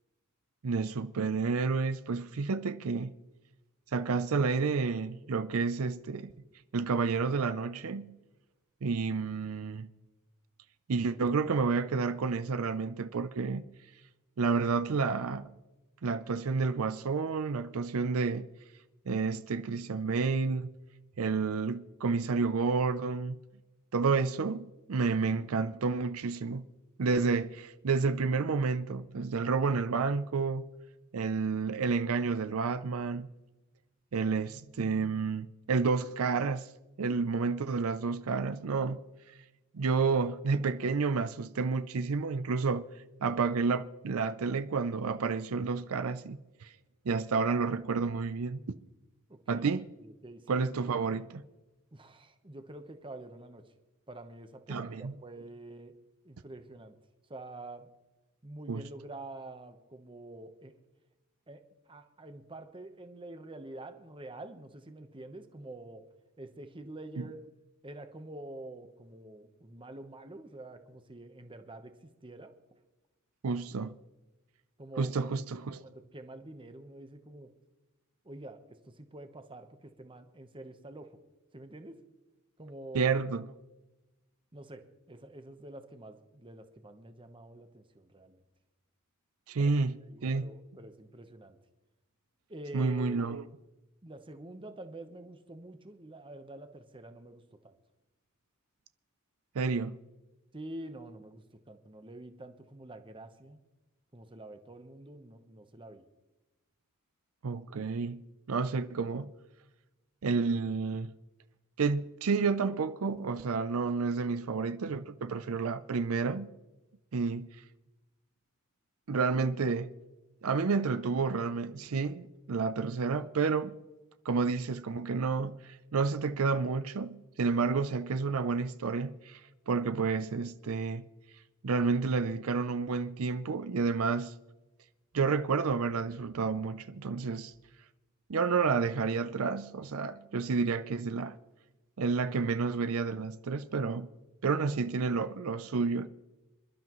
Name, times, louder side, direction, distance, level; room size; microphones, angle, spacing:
voice 1, 0.6-3.1 3.9-6.3 6.7-8.2 8.8-9.9 10.9-13.6 14.4-15.5 16.0-18.5 19.1-20.7 21.2-23.4 23.9-26.6 27.0-30.6 31.1-33.3 34.1-36.7 37.0-39.0 39.7-42.8 43.2-46.7 47.1-48.8 49.5-49.8 50.5-51.4 54.7-55.1 58.7-58.8 67.2-67.3 73.4-73.9 75.0-75.8 82.9-83.5 89.5-90.4 92.7-93.4 99.6-100.0 107.4-109.3 110.2-111.1 111.8-116.5 117.1-117.5 119.1-119.9 120.4-123.7 124.2-131.1 131.6-134.4 135.1-137.5 138.3-141.4 142.0-144.1 144.4-146.1, right 4 dB, 75° right, 0.5 m, -30 dB
voice 2, 49.3-49.6 50.0-50.7 51.9-53.7 54.1-55.9 56.2-57.0 57.3-57.9 58.4-60.7 61.5-66.1 66.4-67.4 67.8-72.6 74.8-75.3 75.8-77.5 78.2-81.2 81.5-82.0 82.6-83.1 84.5-88.4 89.6-89.7 90.0-91.6 92.5-93.2 94.0-97.7 100.5-103.6 104.1-106.0 145.6-145.9, right 1 dB, 25° right, 1.0 m, -47 dB
27.0 x 12.0 x 3.1 m
head